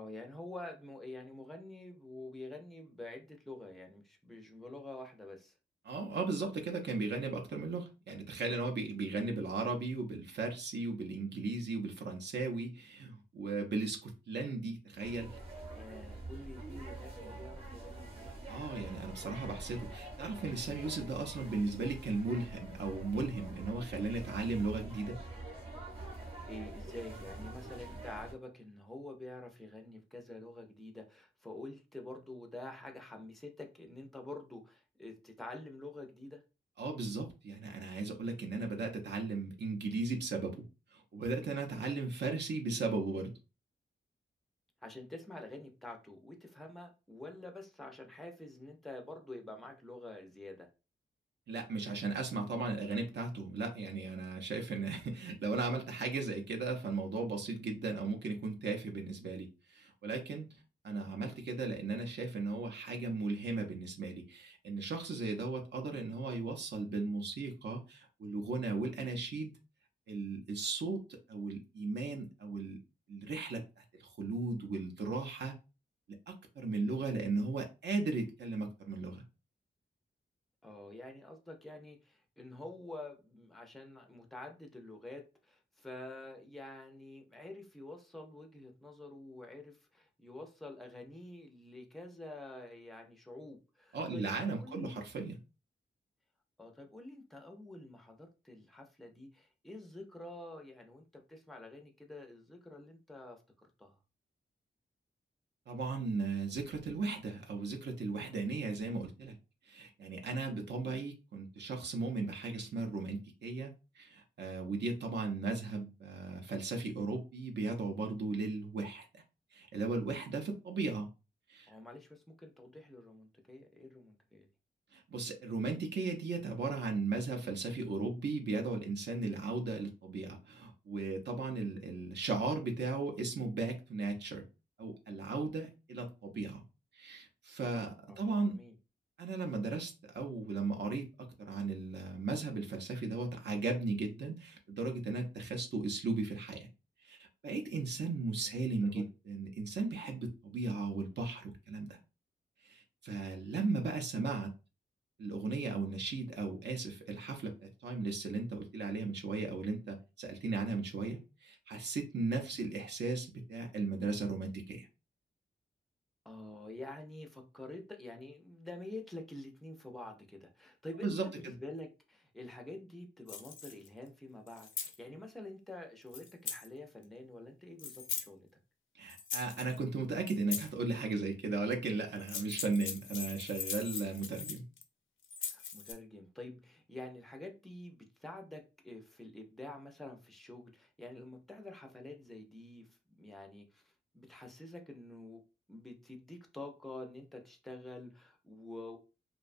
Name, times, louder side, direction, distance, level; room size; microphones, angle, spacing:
voice 1, 0.0-5.5 15.7-18.4 26.5-36.4 44.8-50.7 80.6-94.3 94.6-95.0 96.6-104.0 121.7-124.5 138.1-138.7 148.4-149.0 162.3-162.5 166.3-178.5 185.4-195.4 195.7-199.0, left 2 dB, ahead, 0.4 m, -48 dB
voice 2, 5.8-15.4 18.5-25.2 36.8-40.6 40.9-43.3 51.5-60.6 60.8-69.6 70.1-72.8 73.1-75.5 76.1-79.2 93.9-95.4 105.7-109.4 109.7-119.2 119.5-121.1 121.5-121.7 124.9-134.4 134.8-136.6 136.9-138.6 139.2-141.1 141.5-146.7 147.0-152.0 152.6-154.5 155.2-164.9 171.0-171.5 179.0-184.6, right 3 dB, 60° right, 0.5 m, -36 dB
sound 1, 15.0-28.3, right 2 dB, 30° right, 0.8 m, -46 dB
sound 2, 173.3-173.9 174.5-175.0 176.1-176.7 177.8-178.3 179.1-179.8 180.3-180.7 182.2-184.8 185.2-185.9, left 6 dB, 80° left, 0.4 m, -40 dB
2.6 x 2.1 x 2.4 m
wide cardioid pair, 170°, 20 cm